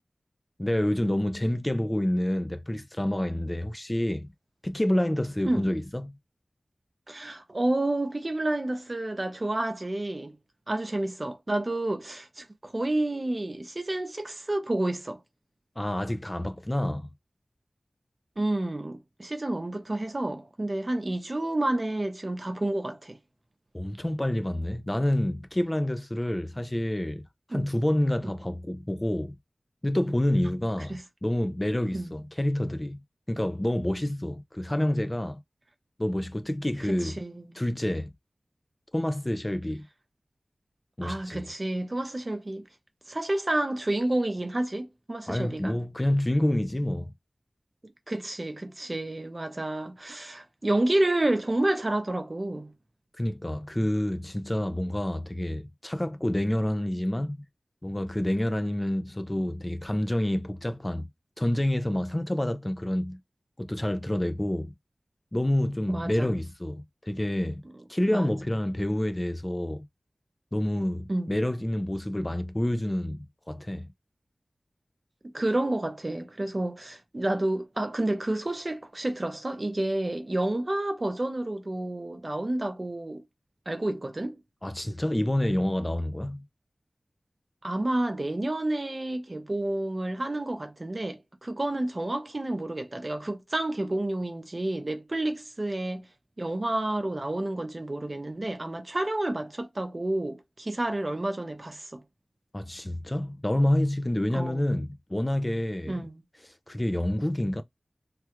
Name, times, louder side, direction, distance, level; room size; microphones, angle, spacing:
voice 1, 0.6-4.3 4.6-6.2 15.8-17.1 23.7-27.2 27.5-29.3 29.8-35.4 36.0-37.2 37.5-38.1 38.9-39.9 41.0-41.4 45.3-47.1 53.2-57.4 57.8-61.1 61.4-63.2 63.6-64.7 65.3-67.6 67.9-69.9 70.5-73.9 84.6-86.5 102.5-106.1 106.4-107.6, left 1 dB, 20° left, 0.4 m, -28 dB
voice 2, 7.1-10.4 10.7-15.2 18.4-23.2 27.5-27.7 28.2-28.3 30.9-31.0 31.9-32.1 36.8-37.6 41.0-42.7 43.1-45.8 48.1-52.7 65.9-66.3 68.1-68.3 71.1-71.3 75.3-83.2 83.7-84.4 87.6-96.1 96.4-102.0 104.3-104.7 105.9-106.2, right 1 dB, 35° right, 0.8 m, -30 dB
3.3 x 2.3 x 2.9 m
wide cardioid pair, 80°, 0 cm